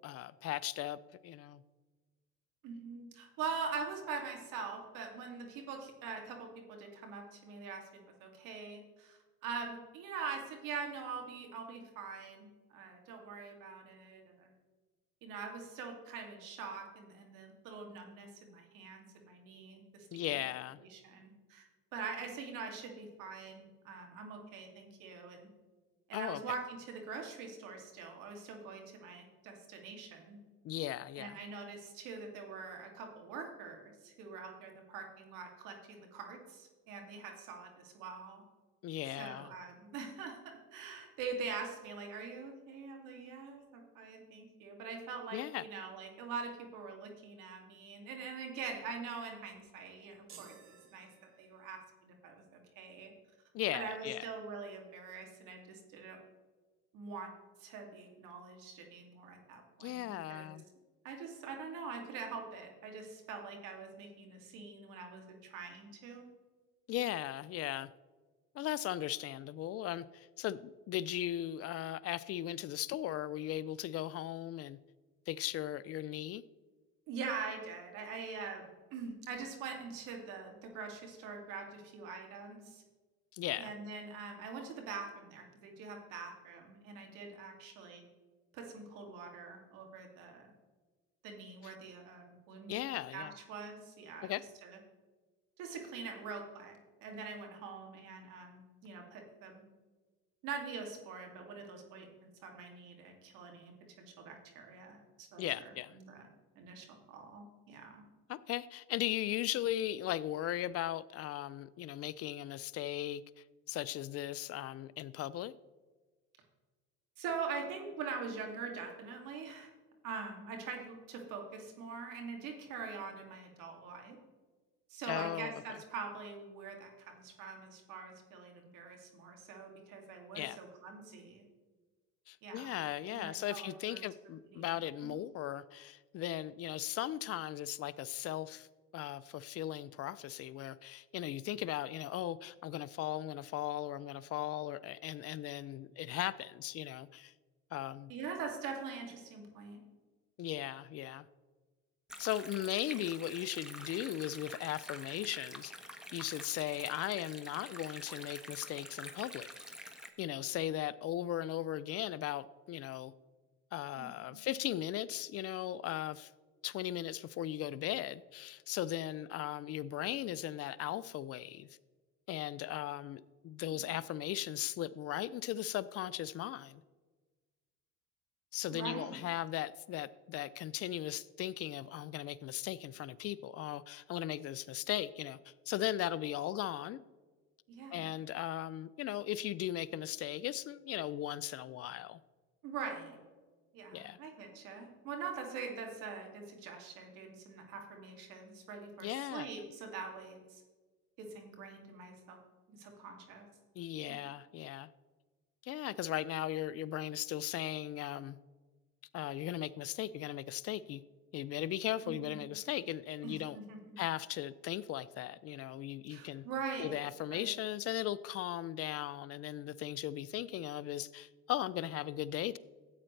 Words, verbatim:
uh, patched up, you know? Mhm. Well, I was by myself, but when the people c a couple people did come up to me, they asked me if it was okay. Um, you know, I said, "Yeah, no, I'll be I'll be fine. Uh, don't worry about it." Uh, you know, I was still kind of in shock and and the little numbness in my hands and my knee, the stinging Yeah. sensation. But I I said, "You know, I should be fine. Um, I'm okay, thank you." And and I Oh, was okay. walking to the grocery store still. I was still going to my destination. Yeah, And yeah. I noticed too that there were a couple workers who were out there in the parking lot collecting the carts, and they had saw it as well. So, Yeah. um, they they asked me like, "Are you okay?" I'm like, "Yes, I'm fine, thank you." But I felt like, Yeah. you know, like a lot of people were looking at me, and and, and again, I know in hindsight, you know, of course, it's nice that they were asking if I was okay, but I Yeah, was yeah. still really embarrassed, and I just didn't want to be acknowledged anymore at that point Yeah. because I just I don't know, I couldn't help it. I just felt like I was making a scene when I wasn't trying to. Yeah, yeah. Well, that's understandable. Um, so did you, uh, after you went to the store, were you able to go home and fix your your knee? Yeah, I did. I I, um, I just went into the the grocery store, grabbed a few items, Yeah. and then, um, I went to the bathroom there because they do have a bathroom, and I did actually put some cold water over the the knee where the, um, wound Yeah, yeah. gash was. Yeah, Okay. just to Just to clean it real quick, and then I went home and, um, you know, put some not Neosporin, but one of those ointments on my knee to kill any potential bacteria Yeah, exposure yeah. from the initial fall. Yeah. Okay. And do you usually like worry about um, you know, making a mistake such as this um in public? So, I think when I was younger, definitely, um, I tried to to focus more, and it did carry on in my adult life. So, I Oh, guess okay. that's probably where that comes from as far as feeling embarrassed more so because I was Yeah. so clumsy. Yeah, Yeah, yeah. even So if you though it think was ab- about repeating. it Mhm. more, then, you know, sometimes it's like a self uh, fulfilling prophecy where, you know, you think about, you know, oh, I'm going to fall, I'm going to fall, or I'm going to fall, or, and, and then it happens, you know. Um, Yeah, that's definitely an interesting point. yeah, yeah. So maybe what you should do is with affirmations, you should say, I am not going to make mistakes in public. You know, say that over and over again about, you know, uh, Mhm. fifteen minutes, you know, uh, f- twenty minutes before you go to bed. So then um, your brain is in that alpha wave. And um, those affirmations slip right into the subconscious mind. So then you won't Right. have that that that continuous thinking of, "Oh, I'm going to make a mistake in front of people. Oh, I'm going to make this mistake," you know. So then that'll be all gone. Yeah. And um, you know, if you do make a mistake, it's mm, you know, once in a while. Right. Yeah, Yeah. I get you. Well, no, that's a that's a good suggestion, doing some affirmations right before Yeah. sleep, so that way it's it's ingrained in my sub subconscious. Yeah. Yeah. Yeah. Because right now your your brain is still saying, um, uh, you're gonna make a mistake, you're gonna make a mistake. You you better be careful, you better make a Mhm. mistake. And and you don't have to think like that. You know, you you can do the Right, right. affirmations and it'll calm down. And then the things you'll be thinking of is, oh, I'm gonna have a good day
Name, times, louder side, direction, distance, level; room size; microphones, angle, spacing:
voice 1, 0.0-1.6 20.1-20.8 26.1-26.4 30.6-31.4 38.8-39.5 45.3-45.6 53.5-54.2 59.8-60.6 66.9-67.9 68.5-74.8 75.3-76.4 83.3-83.7 91.6-91.7 92.7-93.3 94.2-94.4 105.4-106.0 108.3-113.2 113.7-115.5 125.1-125.6 130.3-130.6 132.3-138.7 138.9-147.3 147.7-148.1 150.4-151.3 152.2-155.7 156.1-159.5 160.2-163.1 163.7-166.3 166.6-171.7 172.3-176.8 178.5-187.0 187.9-192.2 193.9-194.2 199.0-199.6 203.8-204.9 205.6-208.4 209.1-211.0 211.3-213.6 214.0-216.4 216.8-222.6, left 13 dB, 50° left, 0.4 m, -38 dB
voice 2, 2.6-7.9 8.2-14.5 15.2-20.4 20.9-21.7 21.9-25.5 26.1-30.4 31.2-38.4 39.2-50.5 50.9-51.1 51.4-53.1 53.7-56.2 56.9-57.3 57.6-60.5 61.0-66.3 77.1-82.8 83.6-88.0 88.5-90.4 91.2-92.7 93.1-94.3 94.6-94.8 95.6-99.6 100.4-102.1 102.4-103.7 104.0-106.3 106.6-108.0 117.2-119.7 120.0-124.2 124.9-131.4 132.4-132.8 133.1-134.0 134.5-134.7 135.1-135.2 148.1-149.8 164.0-164.4 173.6-173.8 178.7-179.2 187.7-188.1 192.6-193.2 193.7-200.6 201.2-202.4 202.7-203.4 204.1-204.2 212.0-212.6 213.2-214.0 216.1-217.5, right 5 dB, 75° right, 2.5 m, -44 dB
sound 1, 50.3-51.8, right 6 dB, 40° right, 1.5 m, -57 dB
Stream, 152.1-160.1, equal, ahead, 1.2 m, -48 dB
13.5 x 8.8 x 3.2 m
supercardioid pair, 90°, 32 cm